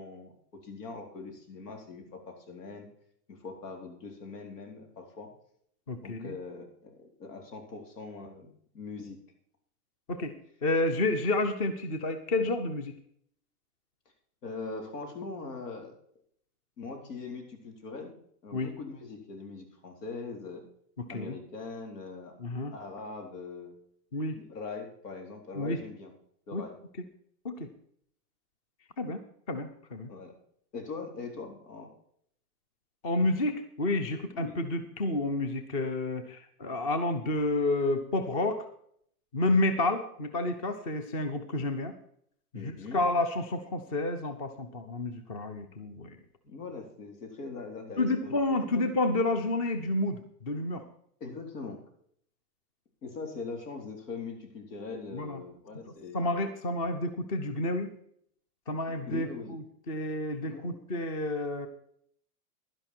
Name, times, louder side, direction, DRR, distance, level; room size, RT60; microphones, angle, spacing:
voice 1, 0.0-2.9 3.3-5.3 6.0-9.2 14.4-15.9 16.8-18.2 18.4-20.7 21.1-22.4 22.7-23.7 24.3-26.1 26.5-26.7 30.1-30.3 30.7-31.9 34.4-34.6 42.5-43.0 46.4-48.9 51.2-51.8 53.0-56.5 58.9-59.6 60.4-61.0, left 4 dB, 85° left, 4 dB, 4.3 m, -42 dB
voice 2, 5.9-6.4 10.1-10.3 10.6-13.0 18.5-18.7 21.0-21.4 22.4-22.7 24.1-24.4 25.5-25.8 26.5-26.6 27.4-27.7 29.0-29.2 29.5-30.1 33.0-38.6 39.3-41.9 42.5-46.2 48.0-50.8 55.1-55.4 56.1-57.9 58.7-61.7, left 2 dB, 25° left, 9 dB, 0.7 m, -30 dB
11.5 x 11.0 x 4.5 m, 0.65 s
supercardioid pair, 175°, 46 cm